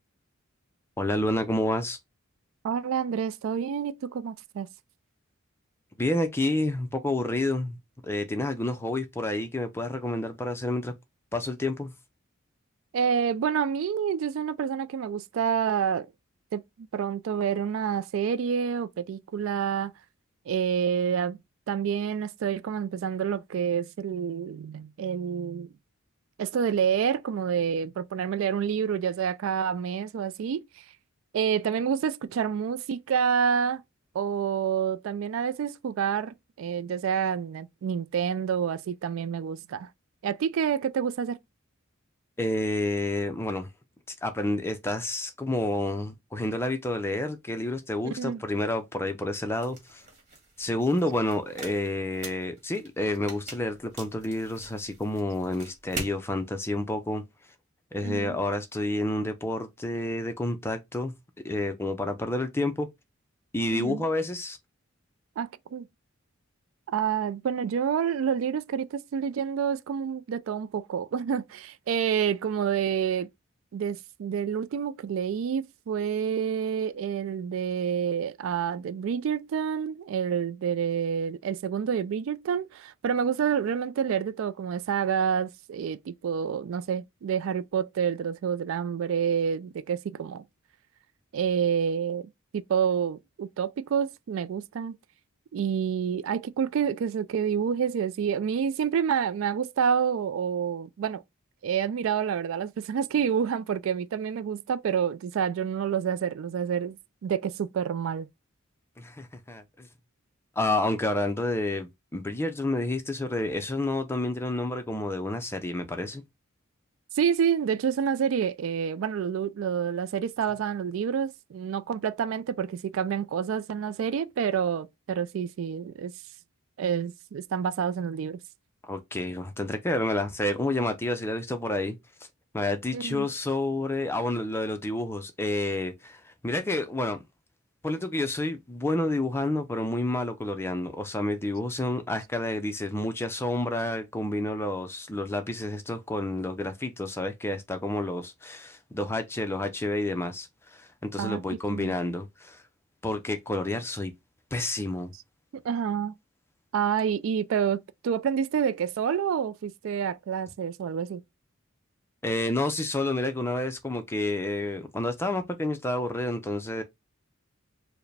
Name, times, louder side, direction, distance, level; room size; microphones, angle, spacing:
voice 1, 1.0-2.0 6.0-7.8 8.0-10.9 11.3-11.9 42.4-43.7 44.2-50.0 50.6-57.2 57.9-61.1 61.4-62.9 63.5-64.6 109.0-109.9 110.6-116.2 128.9-132.0 132.5-137.2 137.8-152.6 153.0-154.1 154.5-155.1 162.2-166.8, left 1 dB, 10° left, 0.5 m, -29 dB
voice 2, 2.6-4.7 12.9-16.1 16.5-19.9 20.5-21.4 21.7-25.7 26.4-30.8 31.3-33.8 34.1-39.9 40.2-41.4 48.2-48.4 58.0-58.4 63.7-64.0 65.4-65.9 66.9-73.3 73.7-90.4 91.3-95.0 95.5-101.2 101.6-108.3 117.1-126.1 126.8-128.4 132.9-133.3 151.2-151.9 155.5-156.1 156.7-161.2, right 7 dB, 70° right, 0.3 m, -28 dB
sound 1, 49.5-56.2, right 3 dB, 35° right, 1.6 m, -43 dB
4.7 x 2.1 x 3.3 m
head